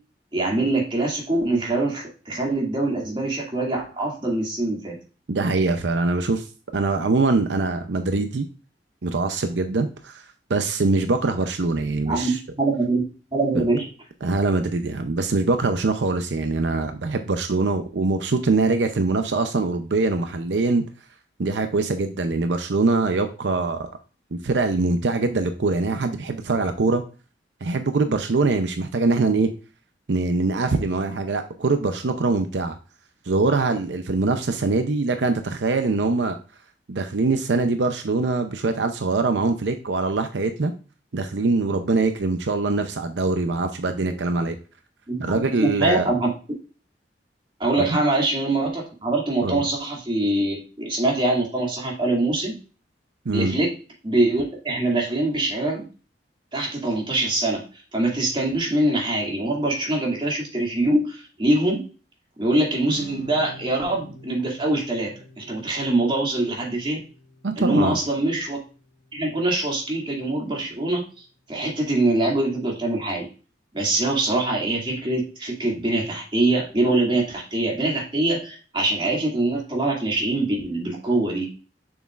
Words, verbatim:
يعمل لك كلاسيكو من خلاله تخلي الدوري الاسباني شكله راجع افضل من السنين اللي فاتت. ده حقيقة فعلا. انا بشوف، انا عموما انا مدريدي متعصب جدا، بس مش بكره برشلونة يعني، عم مش حلقه دي حلقه ماشي. انا مدريدي يعني، بس مش بكره برشلونة خالص يعني. انا بحب برشلونة ومبسوط انها رجعت المنافسة اصلا اوروبيا ومحليا. دي حاجة كويسة جدا، لان برشلونة يبقى الفرقة الممتعة جدا للكورة يعني. اي حد بيحب يتفرج على كورة هيحب كورة برشلونة يعني. مش محتاجة ان احنا ايه ن- نقفل او اي حاجة. لا، كورة برشلونة كورة ممتعة. ظهورها ال- في المنافسة السنة دي لك ان تتخيل ان هم داخلين السنة دي برشلونة بشوية عيال صغيرة معاهم فليك، وعلى الله حكايتنا داخلين، وربنا يكرم ان شاء الله ننافس على الدوري. ما اعرفش بقى الدنيا الكلام على ايه. الراجل تخيل انا اقول لك حاجه معلش من مراتك، حضرت مؤتمر صحفي، سمعت يعني مؤتمر صحفي في اول الموسم امم لفليك بيقول احنا داخلين بشباب تحت تمنتاشر سنه، فما تستنوش مننا حاجه. جمهور برشلونه قبل كده شفت ريفيو ليهم بيقول لك الموسم ده يا رب نبقى في اول ثلاثه. انت متخيل الموضوع وصل لحد فين؟ اه ان هم طبعا. اصلا مش و... احنا ما كناش واثقين كجمهور برشلونه في حته ان اللعيبه دي تقدر تعمل حاجه. بس هي بصراحه هي فكره فكره بنيه تحتيه، ليه بقول بنيه تحتيه؟ بنيه تحتيه عشان عرفت انها تطلع لك ناشئين بال- بالقوه دي.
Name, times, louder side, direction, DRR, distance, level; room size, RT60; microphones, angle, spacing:
voice 1, 0.3-4.9 12.1-13.0 13.3-13.9 45.1-46.3 47.6-52.5 53.3-53.7 54.0-55.9 56.5-57.6 57.9-61.8 62.4-65.1 65.4-67.0 67.6-68.6 69.1-73.3 73.7-81.5, right 2 dB, 30° right, -1 dB, 2.3 m, -23 dB
voice 2, 5.3-6.5 6.7-8.5 9.0-12.4 13.5-13.7 14.2-20.8 21.4-23.9 24.3-27.0 27.6-29.5 30.1-32.8 33.3-36.4 36.9-40.7 41.1-44.6 45.2-46.1 47.8-47.9 49.4-49.6 53.3-53.6 67.4-68.0, right 3 dB, 80° right, 7 dB, 0.6 m, -23 dB
sound 1, 62.9-70.1, equal, 75° left, 1.7 m, -45 dB
7.0 x 6.3 x 2.4 m, 0.35 s
head